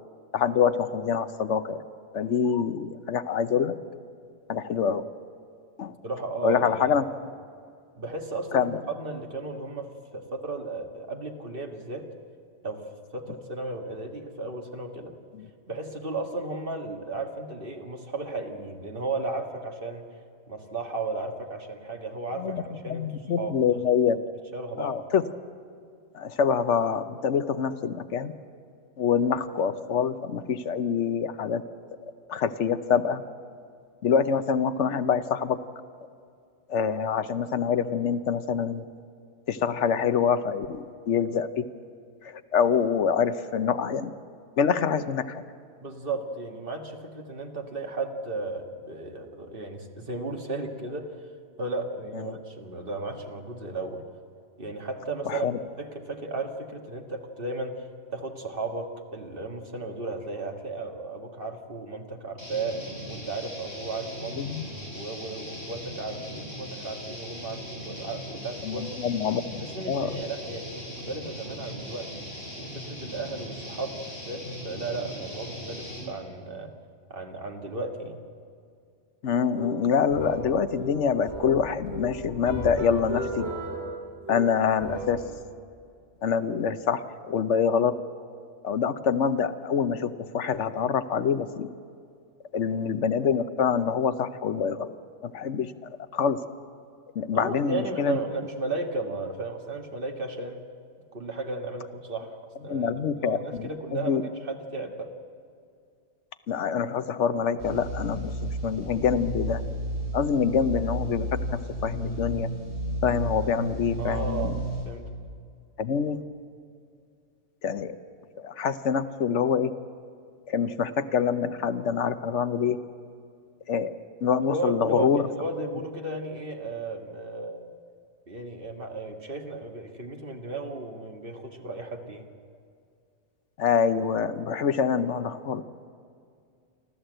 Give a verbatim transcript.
لحد دلوقتي محافظين على الصداقه يعني، فدي حاجه عايز اقول لك حاجه حلوه قوي. بصراحه اقول لك اه على حاجه، يعني انا بحس اصلا كمل. صحابنا اللي كانوا اللي هم في فتره ال- قبل الكليه بالذات، او في فتره ثانوي واعدادي في اول سنه وكده، بحس دول اصلا هم ال- عارف انت الايه، هم الصحاب الحقيقيين، لان هو لا عارفك عشان مصلحه ولا عارفك عشان حاجه، هو عارفك علشان انتوا صحاب طفل بس زيك، بتشابه بعض. اه طفل شبه بعض، اتقابلتوا في نفس المكان ودماغكوا اطفال، فمفيش اي حاجات خلفيات سابقه. دلوقتي مثلا ممكن واحد بقى يصاحبك آه عشان مثلا عارف ان انت مثلا تشتغل حاجه حلوه فيلزق فيك، او عارف انه يعني من الاخر عايز منك حاجه. بالظبط، يعني ما عادش فكره ان انت تلاقي حد آه، ب- يعني زي ما بيقولوا سالك كده، آه، لا يعني ما عادش، ده ما عادش موجود زي الاول. يعني حتى مثلا وحر فاكر فاكر عارف فكره ان انت كنت دايما تاخد صحابك اللي هم في ثانوي دول، هتلاقي هتلاقي ابوك عارفه ومامتك عارفاه، وانت عارف ابوه عارف مامته، و- و- واخواتك عارفين اخواتك عارفين وهم عارفين اخوات- ع- وانت عارف اخواته. نقعد مع بعض. تحس ان اه الدنيا لا يعني مختلفه تماما عن دلوقتي. فكره الاهل والصحاب بالذات، لا لا الموضوع مختلف عن عن عن دلوقتي يعني. مم. لا لا لا، دلوقتي الدنيا بقت كل واحد ماشي بمبدأ يلا نفسي، انا الاساس، انا اللي صح والباقي غلط. او ده اكتر مبدأ اول ما شفته في واحد هتعرف عليه، بس ان البني ادم يقتنع ان هو صح والباقي غلط، ما بحبش خالص. بعدين المفروض يعني ما المشكله احنا احنا مش ملايكه، ما فاهم، اصل احنا مش ملايكه عشان كل حاجه نعملها نكون صح. اصل ان لو ملائكه، الناس كده كلها ما قصدي كانش حد تعب بقى. لا، انا مش قصدي حوار ملائكه، لا انا مش مش من الجانب ده، قصدي من الجانب ان هو بيبقى فاكر نفسه فاهم الدنيا، فاهم هو بيعمل ايه، اه فاهم فهمتك. فاهمني يعني، حاسس نفسه اللي هو ايه، مش محتاج كلام من حد، انا عارف انا بعمل ايه. إيه، اللي هو وصل اللي هو ك- لغرور. اللي هو زي ما بيقولوا كده يعني ايه، آم، آه، يعني آه، مع- آه، شايف ن- كلمته من دماغه وما بياخدش برأي حد يعني. ايوه، ما بحبش انا النوع ده خالص.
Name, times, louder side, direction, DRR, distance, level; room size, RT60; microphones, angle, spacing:
voice 1, 0.3-1.8 2.1-3.7 4.5-5.0 5.8-5.9 6.4-7.0 8.5-8.8 22.4-24.2 24.8-25.2 26.1-28.3 29.0-31.6 32.3-33.2 34.0-35.6 36.7-38.8 39.5-41.6 42.2-44.1 44.6-45.4 55.3-55.6 64.4-64.7 68.6-70.2 79.2-83.5 84.3-85.2 86.2-88.0 88.6-91.7 92.5-95.0 95.2-95.7 96.1-96.4 97.1-98.2 102.7-103.6 103.9-104.2 106.5-109.6 110.1-112.5 113.0-114.5 115.8-116.2 117.6-118.0 118.4-119.7 120.5-122.8 123.7-123.9 124.2-125.3 133.6-135.6, left 7 dB, 80° left, 11 dB, 1.1 m, -25 dB
voice 2, 6.0-7.0 8.0-12.1 12.6-12.8 13.1-15.1 15.7-20.1 20.5-23.8 24.5-25.0 45.8-51.3 51.6-54.0 54.6-64.6 64.9-68.9 69.6-72.2 72.6-76.7 77.1-78.2 97.3-100.6 101.1-102.9 103.2-105.1 114.0-115.0 124.5-127.7 128.3-132.3, right 2 dB, 50° right, 2 dB, 1.9 m, -34 dB
sound 1, 62.4-76.1, equal, 65° left, 7.4 m, -39 dB
sound 2, 79.2-85.3, right 1 dB, 15° right, 4.3 m, -36 dB
sound 3, 107.6-114.8, right 1 dB, 65° right, 8.4 m, -32 dB
28.5 x 13.0 x 7.9 m, 2.3 s
omnidirectional pair, 1.2 m